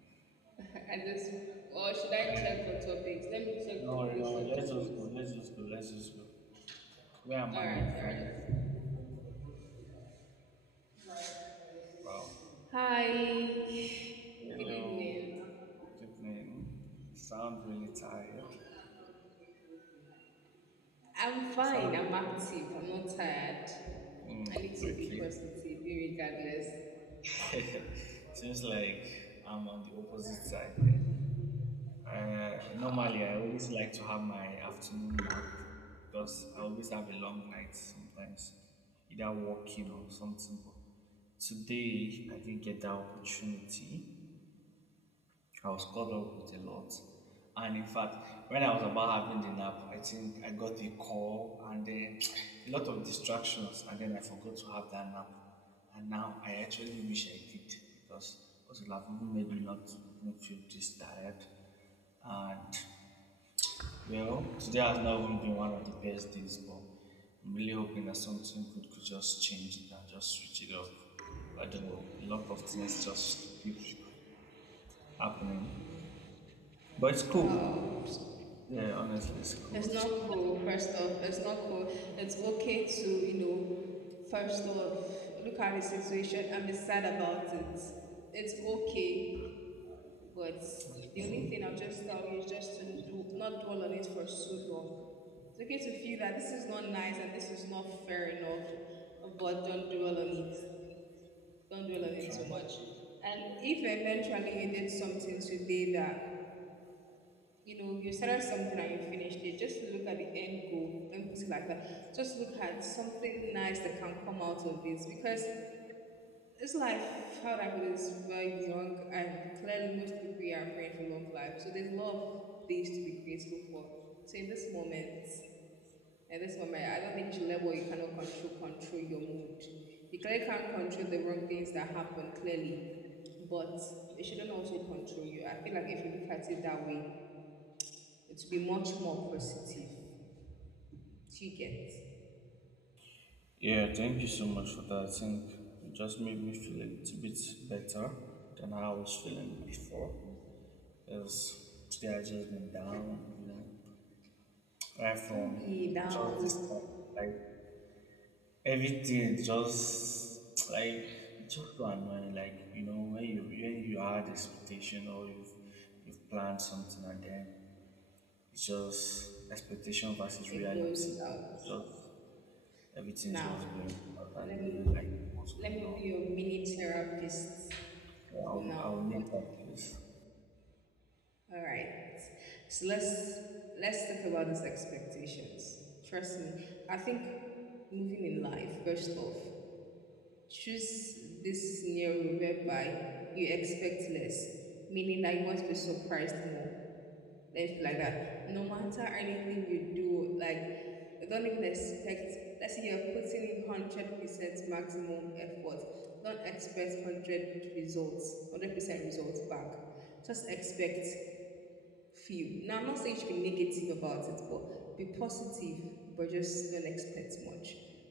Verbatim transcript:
I just, or should I check for topics? Let me check No, for worry, no, worry. question Let's just go. topics. Let's just go. Let's just go. Where am All I right, now? all right. Wow. Hi. Good Hello. evening. Good evening. Sound really tired. I'm fine. I'm Sound. active. I'm not tired. I need Mm, to be okay. positive, regardless. Seems like I'm on the opposite side then. Uh, normally, I always like to have my afternoon nap because I always have a long night sometimes, either working or something. But today, I didn't get that opportunity. I was caught up with a lot. And in fact, when I was about having the nap, I think I got a call and then a lot of distractions, and then I forgot to have that nap. And now I actually wish I did because it would have even made me not even feel this tired. And well, today has not even been one of the best days, but I'm really hoping that something good could just change it and just switch it up. I don't know, a lot of things just keep happening. But it's cool. Yeah, honestly, it's cool. It's not It's cool. cool, first off. It's not cool. It's okay to, you know, first off, look at the situation and be sad about it. It's okay. But the only thing I'll just tell you is just to do, not dwell on it for so long. It's okay to feel that this is not nice and this is not fair enough, but don't dwell on it. Don't dwell on it too Try. much. And if eventually you did something today that you know, you started something and you finished it, just look at the end goal. Let me put it like that. Just look at something nice that can come out of this because it's life. How do I put this? We're young and clearly most people here are praying for long life. So there's a lot of things to be grateful for. So in this moment, at this moment, I don't think you should let what you cannot control control your mood. You clearly can't control the wrong things that happen, clearly. But it shouldn't also control you. I feel like if you look at it that way, it will be much more positive. Do you get? Yeah, thank you so much for that. I think it just made me feel a little bit better than how I was feeling before. Because today I just been down, you know, right Don't from be just this time, down. like everything just like it's just so annoying. Like you know when you when you had expectation or you've you've planned something and then it's just expectation versus It reality. goes out. Just everything's just Now, going out and let you don't like me what's let going me be on. your mini therapist for I'll, I'll now. need that please. All right. So let's let's talk about these expectations. Trust me. I think moving in life, first off, choose this scenario whereby you expect less, meaning that you want to be surprised more. Let's be like that. No matter anything you do, like don't even expect. Let's say you're putting in hundred percent maximum effort. Don't expect hundred results, hundred percent results back. Just expect few. Now, I'm not saying you should be negative about it, but be positive, but just don't expect much.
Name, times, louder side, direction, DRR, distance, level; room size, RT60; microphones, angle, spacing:
voice 1, 0.5-4.9 6.5-7.1 7.5-8.7 8.9-10.1 11.0-14.3 14.6-15.9 16.6-16.8 17.9-18.0 18.3-20.3 21.0-27.0 28.2-28.6 30.1-31.5 31.9-32.0 32.8-33.1 35.1-35.4 64.2-64.3 71.2-73.4 74.0-75.4 75.7-76.3 76.8-77.0 77.3-78.2 78.9-89.5 89.8-94.9 95.4-100.7 101.7-102.9 103.2-106.2 107.1-107.2 107.6-115.5 116.5-122.2 122.7-123.9 124.3-125.4 126.3-129.7 130.2-132.8 133.4-137.0 138.4-139.9 141.3-142.0 150.2-150.3 151.3-151.4 152.9-153.0 155.3-156.4 161.0-161.2 170.5-171.7 172.8-172.9 173.3-173.6 173.9-174.0 174.4-174.9 175.6-177.9 178.5-179.0 181.5-181.9 182.2-183.4 183.7-185.8 186.0-187.3 187.9-189.5 190.5-194.5 194.9-196.7 197.5-200.9 201.2-202.2 202.6-205.8 206.2-209.7 210.0-211.2 212.1-214.6 215.0-215.8 216.1-217.7, right 3 dB, 55° right, 1 dB, 3.1 m, -39 dB
voice 2, 2.2-2.7 3.8-6.3 7.1-8.3 12.0-12.3 14.4-15.2 16.0-16.7 17.2-18.8 21.7-21.9 23.9-25.3 27.2-30.8 32.0-35.4 36.1-38.5 39.1-40.6 41.4-44.1 45.5-47.0 47.6-55.3 55.9-57.8 58.1-58.4 58.7-61.5 62.2-62.9 63.6-63.8 64.1-66.8 67.4-70.9 71.6-74.0 75.2-75.8 77.0-77.6 78.7-80.4 90.8-91.5 102.0-102.6 143.0-143.3 143.6-148.2 148.6-150.4 151.1-151.6 151.9-153.7 154.8-155.7 156.1-156.8 157.2-157.4 158.6-167.5 168.5-171.1 171.6-171.8 172.9-175.1 175.4-176.0 178.3-180.0, right 3 dB, 30° right, 7 dB, 2.1 m, -40 dB
27.5 x 12.0 x 9.2 m, 2.7 s
cardioid pair, 90°, 20 cm